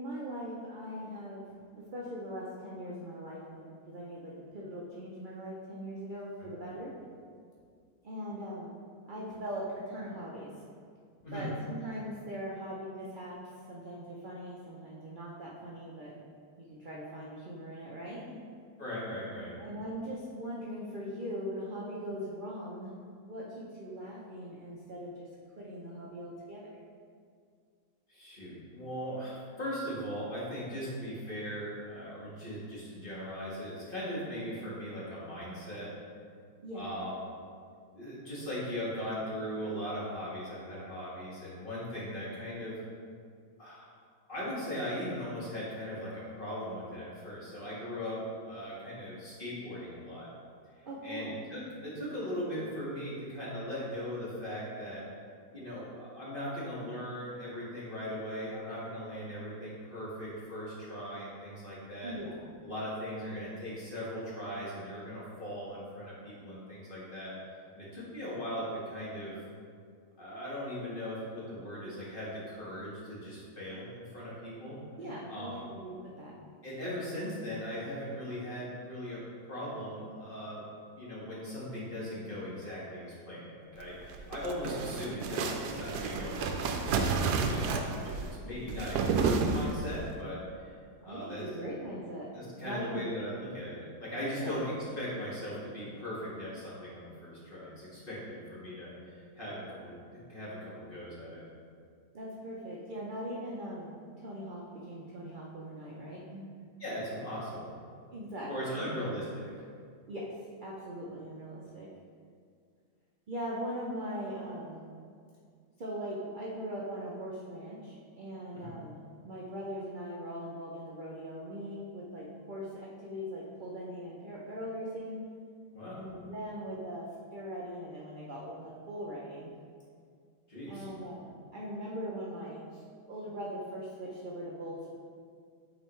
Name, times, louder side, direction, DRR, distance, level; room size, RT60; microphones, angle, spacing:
voice 1, 0.0-1.5 1.7-6.9 8.0-8.7 9.1-10.5 11.3-13.4 13.7-16.1 16.6-18.4 19.6-22.9 23.3-25.3 25.6-26.7 36.6-36.9 50.9-51.4 62.0-62.5 75.0-76.3 84.6-84.8 91.0-92.3 92.6-93.0 94.3-94.5 102.1-106.5 108.1-108.9 110.1-110.3 110.6-111.9 113.3-114.8 115.8-119.0 119.2-125.2 125.9-129.5 130.7-132.8 133.1-135.0, equal, 50° right, -5 dB, 0.6 m, -40 dB
voice 2, 18.8-19.6 28.1-35.9 36.7-37.1 37.9-42.8 43.6-43.9 44.3-50.3 50.8-55.0 55.5-62.1 62.6-67.3 67.7-69.4 70.2-74.8 75.3-75.7 76.6-80.6 81.0-90.4 90.6-90.8 91.0-91.4 92.3-99.9 100.3-101.4 106.8-107.8 108.5-109.5 118.5-118.8 125.7-126.0 130.5-130.9, equal, 35° left, -8 dB, 1.8 m, -39 dB
sound 1, 84.0-90.1, right 4 dB, 80° right, 1.1 m, -31 dB
8.7 x 3.9 x 3.1 m, 2.1 s
omnidirectional pair, 1.7 m